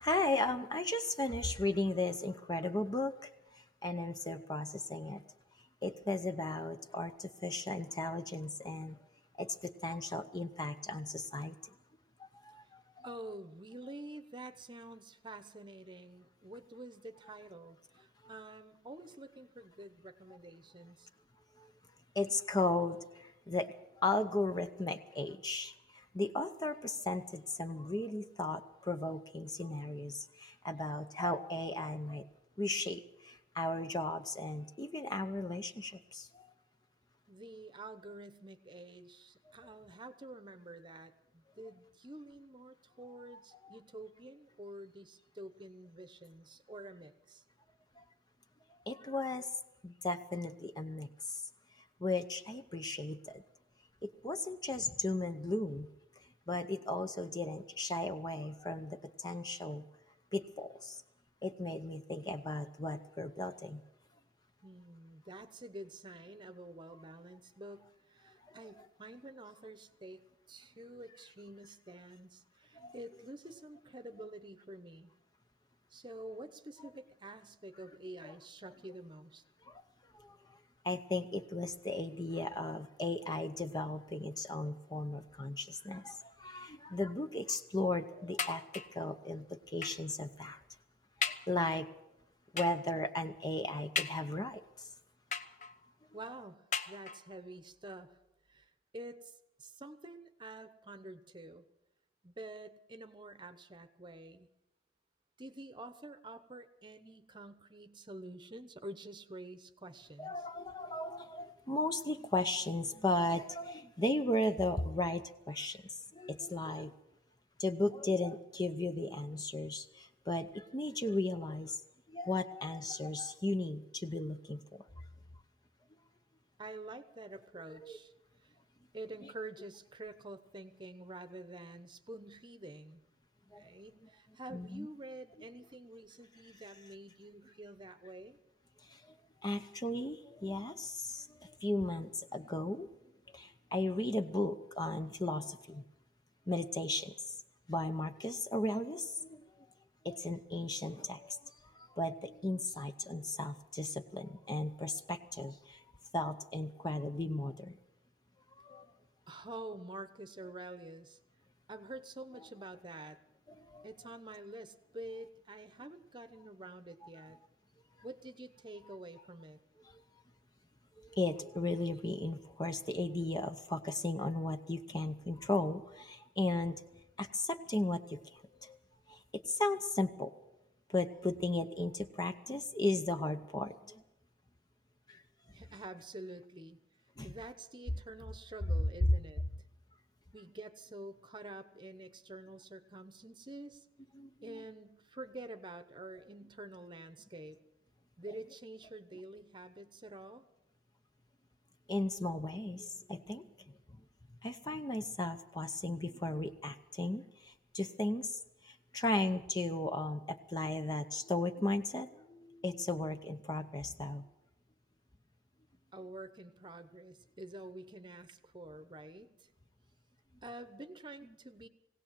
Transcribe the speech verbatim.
Hi, um, I just finished reading this incredible book and I'm still processing it. It was about artificial intelligence and its potential impact on society. Oh, really? That sounds fascinating. What was the title? I'm always looking for good recommendations. It's called The Algorithmic Age. The author presented some really thought provoking scenarios about how A I might reshape our jobs and even our relationships. The algorithmic age. I'll have to remember that. Did you lean more towards utopian or dystopian visions or a mix? It was definitely a mix, which I appreciated. It wasn't just doom and gloom, but it also didn't shy away from the potential pitfalls. It made me think about what we're building. Hmm, that's a good sign of a well balanced book. I find when authors take too extreme a stance, it loses some credibility for me. So, what specific aspect of A I struck you the most? I think it was the idea of A I developing its own form of consciousness. The book explored the ethical implications of that, like whether an A I could have rights. Wow, that's heavy stuff. It's something I've pondered too, but in a more abstract way. Did the author offer any concrete solutions or just raise questions? Mostly questions, but they were the right questions. It's like the book didn't give you the answers, but it made you realize what answers you need to be looking for. I like that approach. It encourages critical thinking rather than spoon feeding, right? Have you read anything recently that made you feel that way? Actually, yes, a few months ago, I read a book on philosophy, Meditations by Marcus Aurelius. It's an ancient text, but the insights on self discipline and perspective felt incredibly modern. Oh, Marcus Aurelius. I've heard so much about that. It's on my list, but I haven't gotten around it yet. What did you take away from it? It really reinforced the idea of focusing on what you can control and accepting what you can't. It sounds simple, but putting it into practice is the hard part. Absolutely. That's the eternal struggle, isn't it? We get so caught up in external circumstances and forget about our internal landscape. Did it change your daily habits at all? In small ways, I think. I find myself pausing before reacting to things, trying to um, apply that stoic mindset. It's a work in progress, though. A work in progress is all we can ask for, right? I've been trying to be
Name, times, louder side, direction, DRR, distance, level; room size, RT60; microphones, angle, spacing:
voice 1, 0.0-5.2 5.8-9.0 9.4-11.5 12.4-13.1 21.6-21.7 22.2-32.3 32.6-36.5 43.3-43.8 48.0-48.1 48.9-49.5 49.8-51.1 52.0-53.4 54.2-55.9 56.5-59.8 60.3-61.0 61.4-63.8 68.5-68.6 72.8-72.9 78.2-78.3 79.7-79.8 80.2-80.4 80.8-90.6 91.2-91.9 92.5-94.6 110.2-115.8 116.1-116.9 117.6-121.8 122.1-124.6 127.8-127.9 133.5-133.6 134.5-134.9 138.9-139.0 139.4-142.9 143.3-145.8 146.5-147.1 147.7-149.4 150.0-151.4 151.9-155.8 156.1-157.8 158.6-158.9 163.6-163.9 171.1-176.8 177.2-178.2 178.6-178.8 179.1-179.2 179.5-180.3 180.9-184.0 185.1-185.2 187.2-187.3 194.2-194.6 201.9-203.4 204.4-208.4 208.6-214.2, left 2 dB, 20° left, 8 dB, 0.7 m, -36 dB
voice 2, 13.0-21.1 37.3-47.4 64.6-70.2 70.5-75.1 75.9-79.4 82.6-82.7 96.1-98.2 98.5-101.6 102.2-104.5 105.4-110.5 126.6-128.1 128.4-128.5 128.9-133.0 133.5-138.4 159.3-161.2 161.7-163.2 163.8-167.4 168.0-169.6 185.5-186.8 187.2-189.4 190.3-193.8 194.4-197.6 198.2-200.5 215.9-219.5 220.4-221.7, right 1 dB, 25° right, 11 dB, 0.9 m, -48 dB
sound 1, 88.4-89.1 89.8-90.1 90.7-90.8 91.2-91.6 92.6-92.9 94.0-94.6 95.3-95.9 96.7-97.4 98.2-98.3 98.6-98.7, left 6 dB, 40° left, 1.0 m, -38 dB
20.5 x 17.0 x 7.4 m, 0.90 s
head